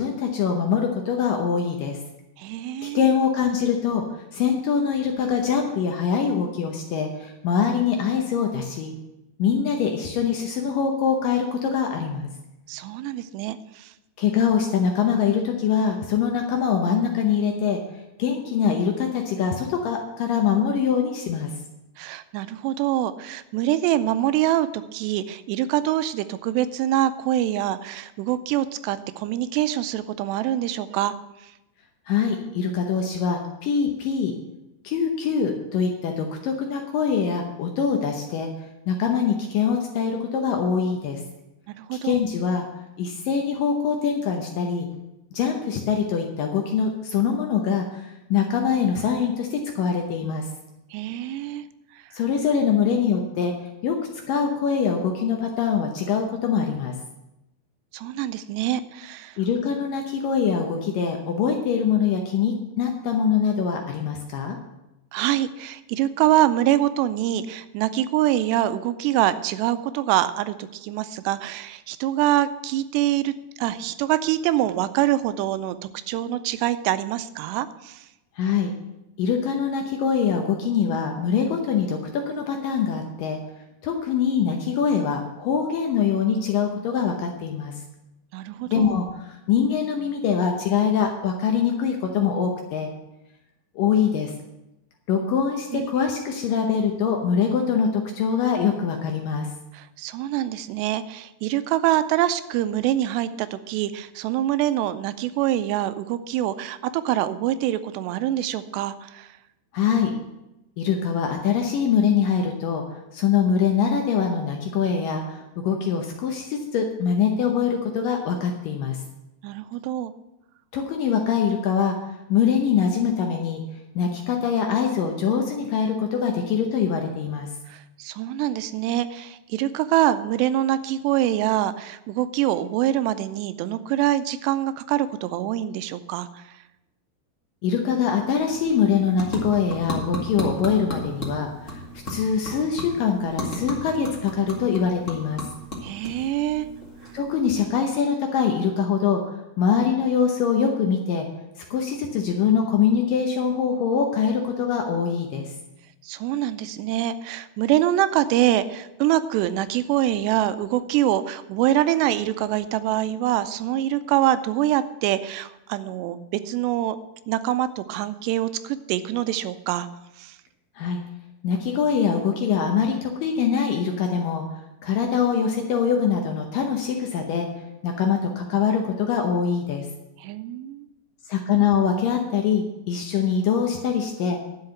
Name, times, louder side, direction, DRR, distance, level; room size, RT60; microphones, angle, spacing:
voice 1, 0.0-2.0 2.8-4.0 4.3-8.9 9.4-12.3 14.2-17.8 18.2-21.5 32.1-34.3 34.8-38.5 38.9-41.2 42.0-42.6 43.0-44.9 45.3-50.5 52.1-53.5 53.8-54.0 54.3-56.9 59.4-64.6 78.4-78.7 79.2-83.4 83.8-87.7 88.7-92.9 93.8-94.3 95.1-99.5 109.7-110.1 110.8-112.8 113.1-119.0 120.7-122.0 122.3-123.6 124.0-127.5 137.6-141.8 142.1-145.4 147.1-151.3 151.7-155.5 170.8-171.0 171.4-174.4 174.8-177.5 177.8-179.9 181.3-184.4, left 7 dB, 70° left, 2 dB, 2.2 m, -23 dB
voice 2, 2.4-3.1 12.7-13.9 22.0-31.1 41.7-42.2 50.9-51.6 57.9-59.4 65.1-75.8 76.1-78.0 88.3-89.0 95.7-95.9 99.7-109.3 119.4-120.1 127.7-136.4 145.8-146.7 156.0-167.0 167.3-169.9 170.2-170.4 180.2-180.9, right 13 dB, 85° right, 13 dB, 2.7 m, -24 dB
sound 1, 138.2-147.6, left 1 dB, 35° left, 1.3 m, -35 dB
11.5 x 5.5 x 7.8 m, 0.93 s
omnidirectional pair, 4.9 m